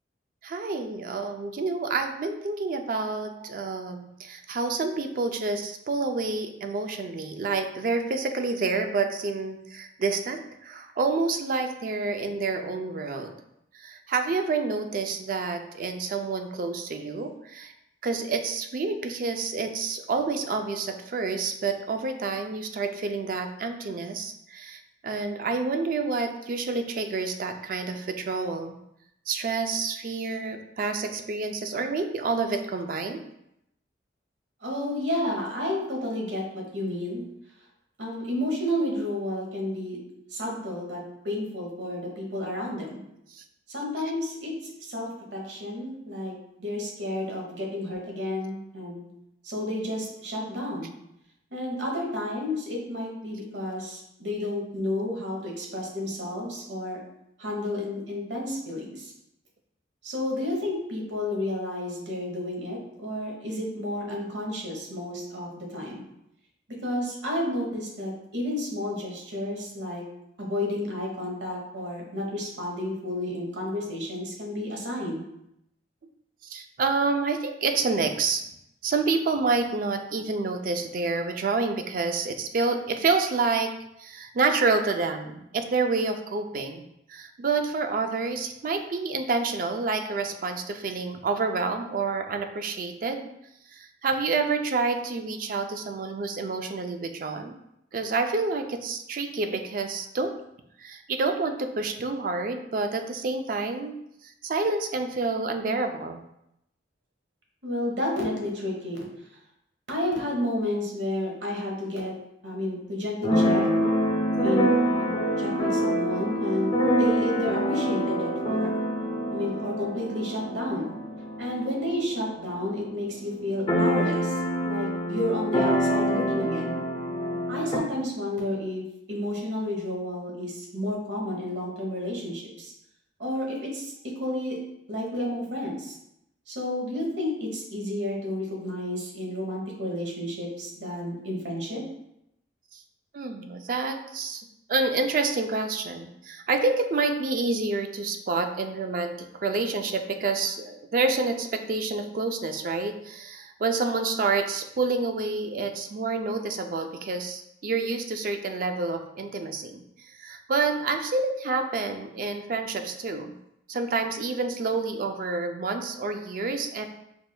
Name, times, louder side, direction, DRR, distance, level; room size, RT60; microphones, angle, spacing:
voice 1, 0.4-13.3 13.7-17.7 18.0-28.7 29.3-33.2 43.3-43.4 76.4-78.5 78.8-83.7 84.0-93.3 93.7-97.6 97.9-100.3 100.8-106.2 142.7-142.8 143.1-159.8 160.2-163.3 163.7-166.9, right 4 dB, 50° right, 6 dB, 0.3 m, -28 dB
voice 2, 34.6-37.2 38.0-40.0 40.3-43.0 43.7-44.5 44.8-46.3 46.6-49.1 49.4-50.9 51.5-57.0 57.4-59.1 60.0-66.0 66.8-70.0 70.4-75.2 107.6-109.0 109.9-112.1 112.4-113.7 114.4-118.7 119.3-120.9 121.4-124.4 124.6-126.8 127.5-128.8 129.1-132.7 133.2-134.6 134.9-135.9 136.5-141.8, left 1 dB, 85° right, -1 dB, 1.1 m, -31 dB
Keyboard (musical), 113.2-122.8 123.0-123.1 123.4-127.8, equal, 30° left, 0.5 m, -26 dB
4.5 x 3.2 x 2.2 m, 0.80 s
head